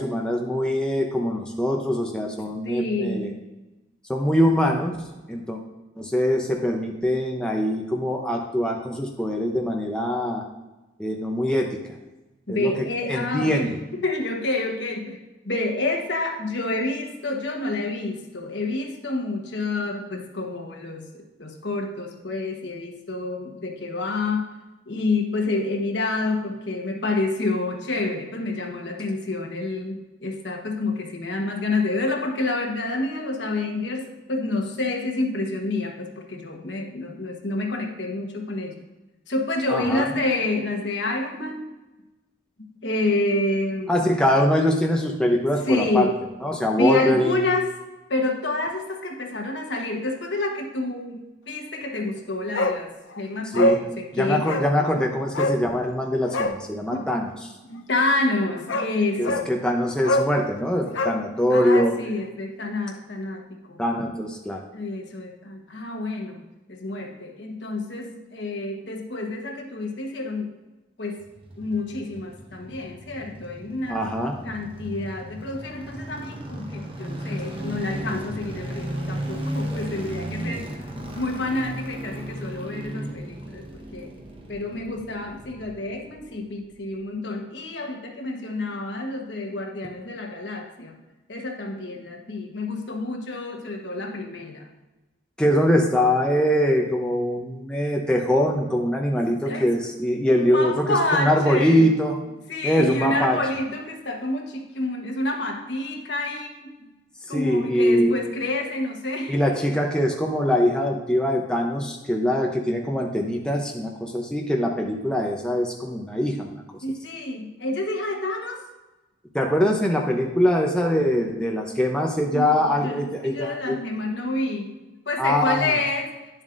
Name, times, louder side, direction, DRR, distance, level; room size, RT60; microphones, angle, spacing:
voice 1, 0.0-3.3 4.1-5.0 5.3-5.6 6.0-10.4 11.0-11.8 12.5-13.7 39.7-40.0 43.9-46.1 46.4-47.4 53.5-53.8 54.1-57.5 59.2-62.2 63.8-64.6 73.9-74.4 95.4-102.2 102.6-103.4 107.3-108.2 109.3-116.5 119.3-123.8 125.2-125.7, equal, 5° left, 0 dB, 0.7 m, -23 dB
voice 2, 2.6-3.4 12.5-24.5 24.9-38.8 39.3-41.7 42.6-44.1 45.7-46.1 46.7-47.7 48.1-54.5 56.9-57.1 57.6-59.5 61.5-63.4 63.7-63.8 64.7-66.4 66.7-70.5 71.0-71.2 71.6-74.0 74.4-80.8 81.2-84.1 84.5-91.0 91.3-94.7 99.4-99.7 100.2-101.9 102.5-106.7 107.3-109.6 116.8-118.6 122.3-124.7 125.0-126.1, left 2 dB, 70° left, 2 dB, 1.2 m, -28 dB
Bark, 52.5-52.8 53.1-53.2 53.5-53.8 54.4-54.7 55.3-55.6 56.3-56.6 58.2-58.3 58.7-58.9 59.2-59.5 60.0-60.3 60.9-61.9 62.2-62.3, left 1 dB, 90° left, 0.6 m, -24 dB
sound 1, 71.2-86.4 86.7-86.8, right 1 dB, 30° right, 1.0 m, -35 dB
10.0 x 7.3 x 2.6 m, 1.1 s
head